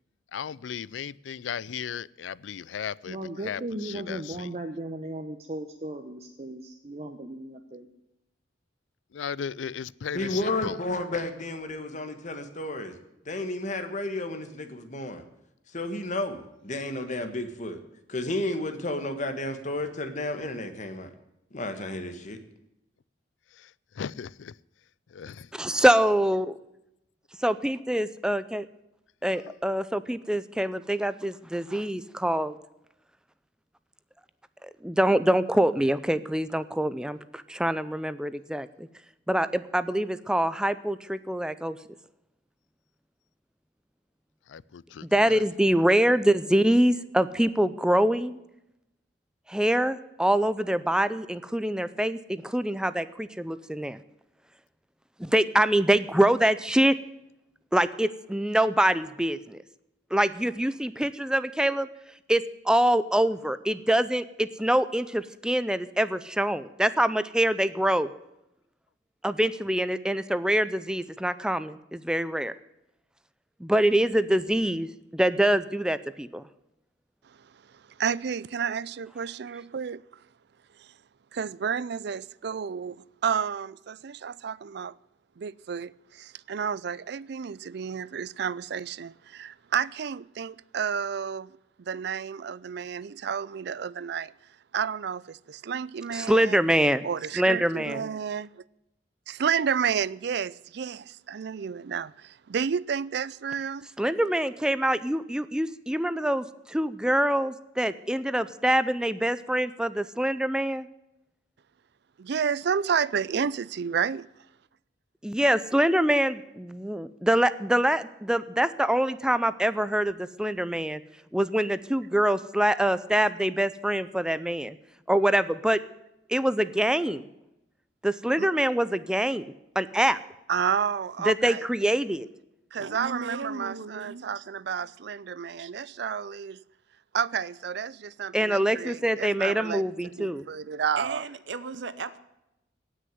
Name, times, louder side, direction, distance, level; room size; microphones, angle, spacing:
voice 1, 0.3-3.2 3.4-4.5 9.1-10.8 23.5-23.7 24.0-24.5 25.1-25.5 29.3-29.5 44.5-45.4, left 7 dB, 85° left, 0.4 m, -36 dB
voice 2, 3.1-7.9, right 1 dB, 35° right, 0.9 m, -36 dB
voice 3, 10.1-13.0 13.2-15.2 15.7-17.8 18.1-21.1 21.5-22.4, left 2 dB, 40° left, 1.6 m, -32 dB
voice 4, 25.6-26.5 27.4-28.6 29.2-32.5 34.8-38.9 39.3-41.8 45.1-48.4 49.5-54.0 55.2-57.0 57.7-59.6 60.1-61.9 62.3-68.1 69.2-72.5 73.6-76.4 96.1-97.1 97.4-98.0 104.0-110.9 115.2-121.0 121.3-124.8 125.1-125.8 126.3-127.2 128.0-129.4 129.8-130.2 131.2-132.3 138.3-140.4, right 1 dB, 5° right, 0.5 m, -25 dB
voice 5, 78.0-80.0 80.8-80.9 81.3-84.9 85.4-91.5 91.8-94.3 94.7-96.6 97.0-98.5 99.3-103.9 112.2-114.3 128.4-128.5 130.5-131.7 132.7-136.6 137.1-139.8 140.2-141.2, right 7 dB, 60° right, 0.4 m, -31 dB
voice 6, 132.8-134.5 135.6-135.7 141.0-142.2, right 4 dB, 80° right, 0.9 m, -36 dB
17.5 x 6.5 x 9.2 m
head